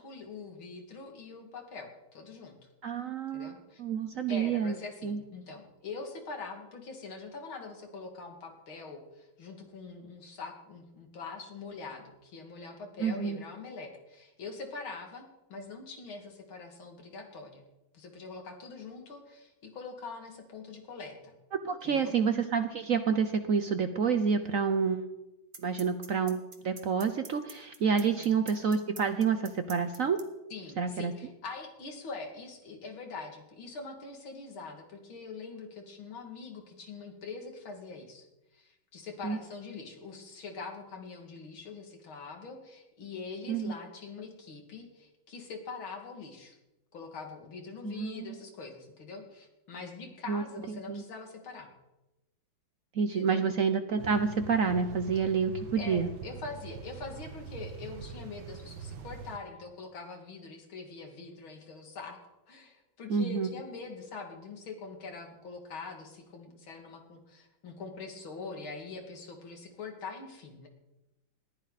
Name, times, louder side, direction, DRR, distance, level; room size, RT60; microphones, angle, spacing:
voice 1, 0.0-2.6 3.3-3.8 4.3-17.6 17.9-21.4 21.8-22.2 27.9-28.4 30.5-38.2 38.5-46.6 46.9-51.7 53.1-53.5 55.8-62.2 62.5-70.7, left 4 dB, 80° left, 3 dB, 3.2 m, -44 dB
voice 2, 2.8-4.7 5.0-5.2 13.0-13.4 21.5-25.0 25.6-30.2 30.8-31.1 39.2-39.4 43.5-43.7 47.8-48.3 50.3-50.4 50.9-51.0 52.9-56.1 63.1-63.5, right 6 dB, 55° right, 9 dB, 1.0 m, -28 dB
sound 1, 24.4-24.5 25.5-30.2, right 4 dB, 30° right, 1.8 m, -45 dB
sound 2, 54.0-59.4, right 6 dB, 75° right, 1.9 m, -44 dB
20.0 x 15.0 x 4.2 m, 0.97 s
omnidirectional pair, 2.2 m